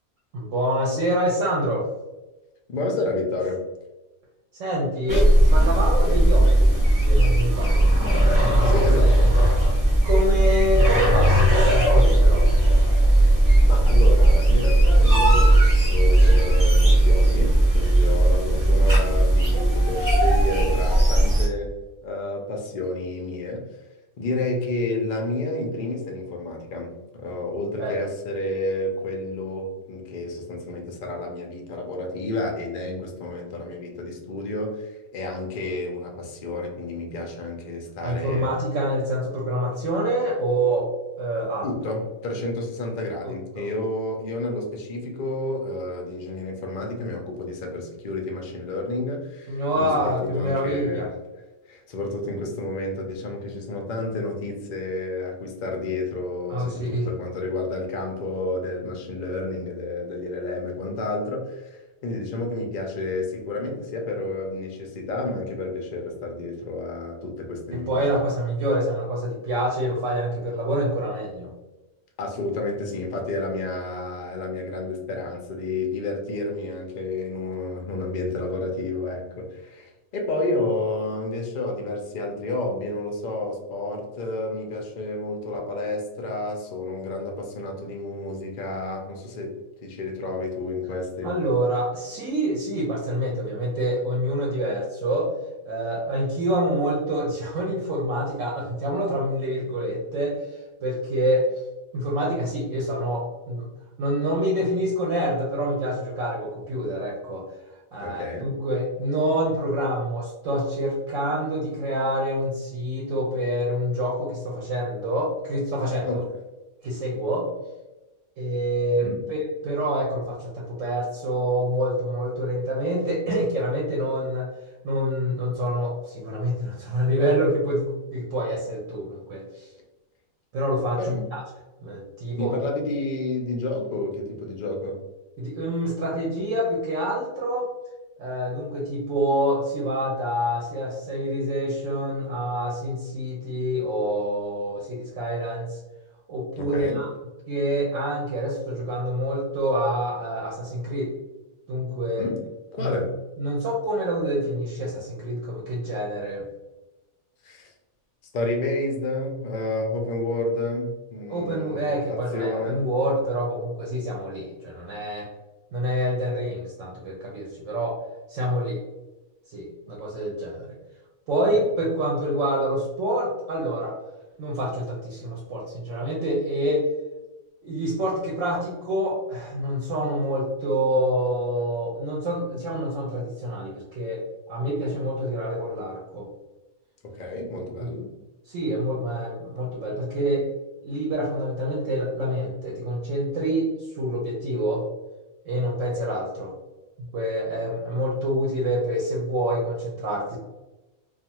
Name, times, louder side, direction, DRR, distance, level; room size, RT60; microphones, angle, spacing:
voice 1, 0.3-1.9 4.6-6.8 7.0-7.9 10.0-12.5 18.9-19.0 27.8-28.1 38.0-40.9 41.2-42.0 43.2-43.7 49.5-51.1 56.5-57.1 67.7-71.5 91.2-95.3 95.7-100.4 100.8-101.5 101.9-103.7 104.0-107.5 107.9-116.2 116.8-117.5 118.4-124.5 124.8-129.7 130.5-131.4 131.8-132.6 135.4-137.7 138.2-145.8 146.3-147.1 147.5-151.1 151.7-152.3 152.8-153.0 153.4-156.5 161.3-165.3 165.7-168.0 168.3-168.8 169.5-170.7 171.3-174.0 174.4-176.9 177.6-186.3 187.8-187.9 188.5-190.5 190.8-194.9 195.4-196.5 197.0-200.4, equal, 70° right, -3 dB, 0.9 m, -26 dB
voice 2, 2.7-3.6 8.6-9.3 13.1-21.7 22.0-23.6 24.2-38.5 41.6-51.1 51.7-68.2 72.2-89.5 89.8-91.3 108.0-108.5 116.0-116.2 119.0-119.2 130.9-131.2 132.4-135.0 146.6-147.0 152.2-152.4 152.7-153.1 157.4-157.7 158.3-162.8 171.5-171.6 187.0-188.0, left 2 dB, 70° left, 1 dB, 0.4 m, -30 dB
sound 1, 5.1-21.5, right 1 dB, 20° right, 0.5 m, -17 dB
2.4 x 2.4 x 2.8 m, 1.0 s
omnidirectional pair, 1.5 m